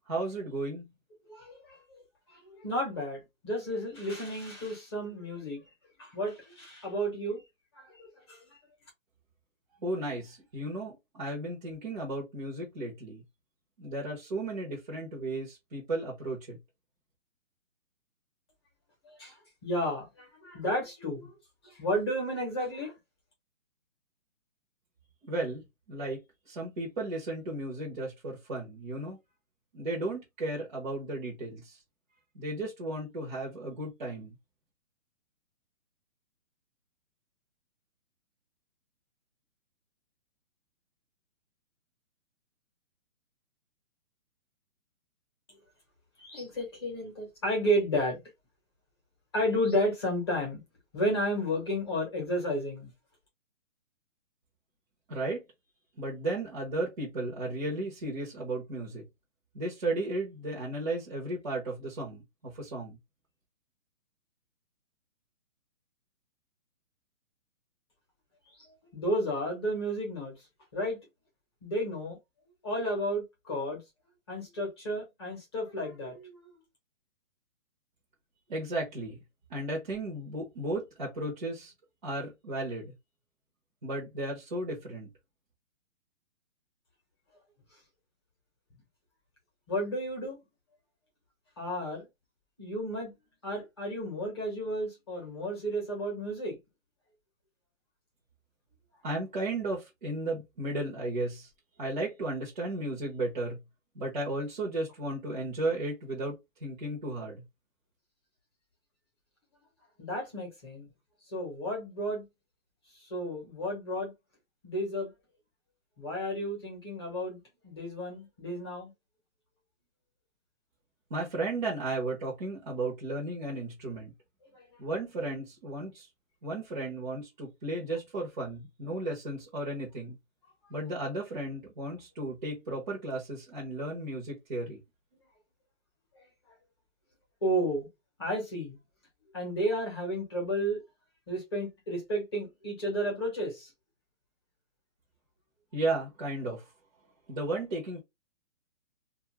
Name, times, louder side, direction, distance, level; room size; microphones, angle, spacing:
voice 1, 0.1-0.9 9.8-13.2 13.8-16.6 25.2-26.2 26.5-29.2 29.7-31.8 32.3-34.3 55.1-55.4 56.0-59.0 59.5-63.0 78.5-79.2 79.5-81.7 82.0-82.9 83.8-85.1 99.0-101.5 101.8-103.6 103.9-107.4 121.1-124.1 124.8-126.1 126.4-130.1 130.7-134.8 145.7-146.6 147.3-148.0, right 2 dB, 40° right, 0.9 m, -34 dB
voice 2, 1.3-1.8 2.3-5.6 6.0-7.4 7.8-8.0 8.3-8.4 19.0-19.3 19.6-21.3 21.6-22.9 46.2-48.2 49.3-50.6 50.9-52.9 68.6-70.3 70.7-71.0 71.6-72.2 72.6-73.8 74.3-76.5 89.7-90.4 91.6-92.1 92.6-93.1 93.4-96.6 110.0-110.9 111.3-112.2 113.1-114.1 114.6-115.1 116.0-118.9 124.5-124.6 137.4-137.9 138.2-138.8 139.3-140.8 141.3-143.7, equal, 20° left, 0.9 m, -32 dB
2.6 x 2.4 x 2.9 m
hypercardioid pair, 175°, 40 cm